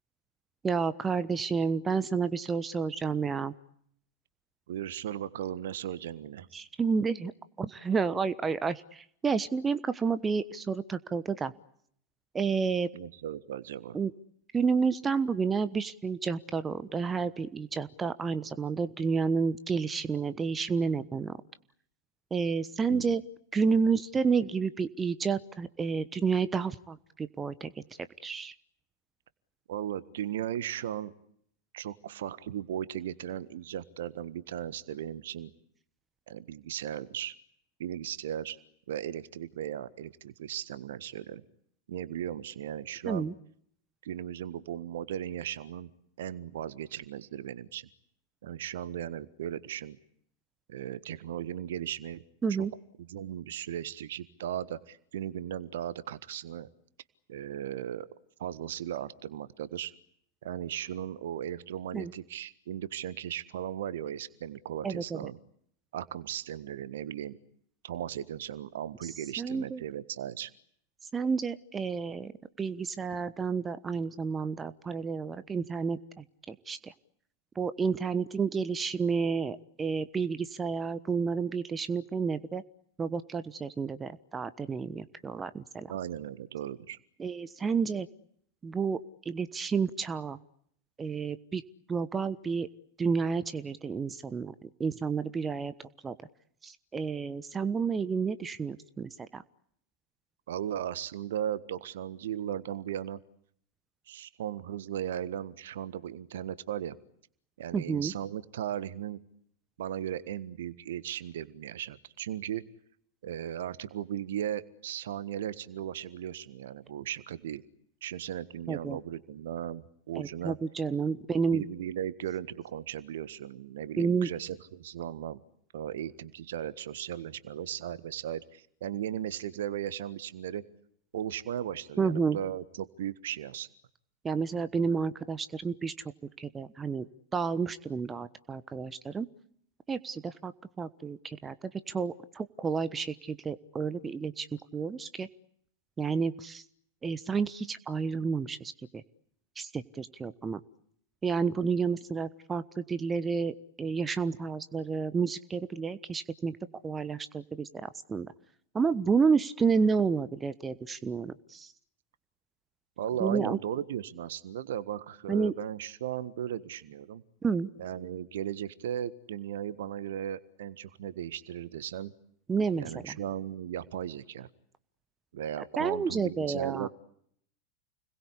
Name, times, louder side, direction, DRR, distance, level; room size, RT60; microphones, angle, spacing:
voice 1, 0.6-3.5 6.5-7.3 7.6-11.5 12.3-12.9 13.9-14.1 14.5-21.4 22.3-23.2 23.5-27.7 28.2-28.5 43.0-43.3 52.4-52.7 61.9-62.1 64.8-65.2 69.4-69.8 71.1-72.3 72.6-76.9 77.5-82.6 83.0-85.9 87.2-88.1 88.6-90.4 91.0-91.6 91.9-92.7 93.0-95.7 96.0-96.1 96.6-99.4 107.7-108.1 118.7-119.0 120.2-121.6 124.0-124.3 132.0-132.4 134.2-135.9 136.4-137.1 137.3-139.3 139.9-140.5 140.8-141.5 141.9-144.5 144.7-145.3 146.0-146.6 147.0-149.0 149.6-150.6 151.2-156.6 156.8-158.3 158.7-161.7 163.2-163.6 165.3-165.5 167.4-167.7 172.5-173.1 175.8-176.9, right 5 dB, 15° right, 14 dB, 1.1 m, -30 dB
voice 2, 4.7-6.6 12.9-14.0 22.9-23.1 29.7-31.1 31.7-35.5 36.3-37.3 37.8-38.6 38.9-41.4 41.9-43.3 44.0-45.9 46.2-47.9 48.4-50.0 50.7-52.2 53.1-56.7 57.3-58.1 58.4-59.9 60.4-65.4 65.9-67.4 67.8-70.5 85.9-87.0 100.5-103.2 104.1-106.9 107.6-109.2 109.8-112.6 113.2-117.6 118.0-120.6 121.5-125.4 125.7-130.6 131.1-133.7 163.0-167.2 167.8-172.1 172.8-174.5 175.3-176.9, right 10 dB, 60° right, 15 dB, 1.5 m, -36 dB
30.0 x 22.0 x 8.5 m, 0.66 s
figure-of-eight pair, 90°, 0 cm